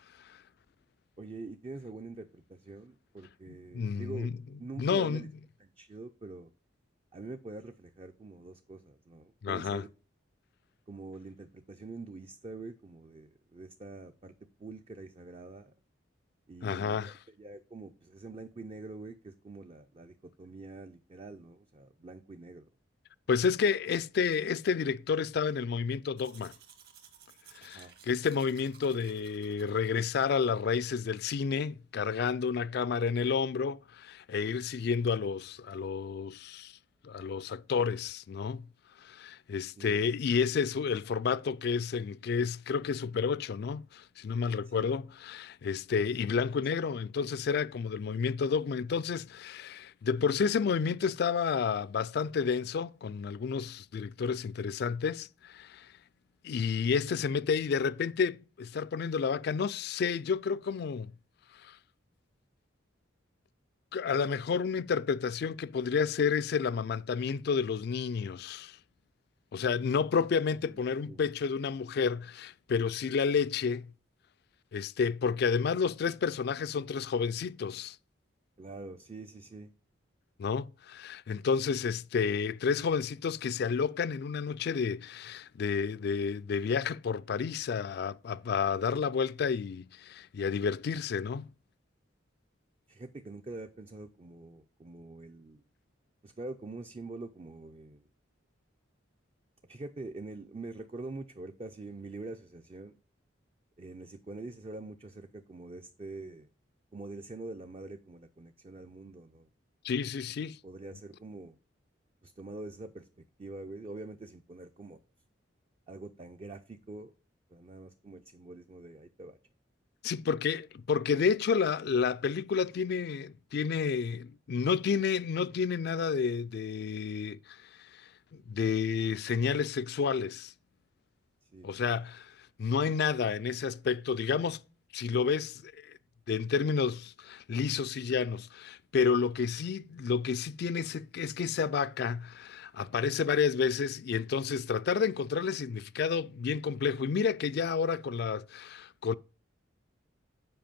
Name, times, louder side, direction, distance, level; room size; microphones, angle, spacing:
voice 1, 1.2-4.3 4.6-5.3 5.6-6.5 7.1-9.9 10.9-14.3 14.6-15.7 16.5-17.0 17.4-22.7 27.7-28.0 39.8-40.0 44.7-44.9 46.3-46.4 70.7-71.2 78.6-79.7 92.9-95.6 96.2-98.0 99.7-102.9 103.8-106.5 106.9-109.5 110.6-111.6 112.2-113.1 113.4-115.0 115.9-117.1 117.5-119.4 131.4-131.7, right 2 dB, 30° right, 0.4 m, -45 dB
voice 2, 3.5-4.3 4.8-5.3 9.4-9.8 16.6-17.1 23.3-26.5 27.5-36.7 37.0-38.7 39.0-55.9 56.4-61.1 61.6-61.8 63.9-68.8 69.5-73.9 74.7-78.0 80.4-91.5 109.8-110.6 120.0-127.6 128.3-130.5 131.6-132.3 132.6-134.6 134.9-135.9 136.3-149.1, left 6 dB, 55° left, 0.3 m, -30 dB
Domestic sounds home sounds, 26.2-29.9, right 7 dB, 55° right, 1.4 m, -57 dB
7.7 x 5.0 x 5.1 m
head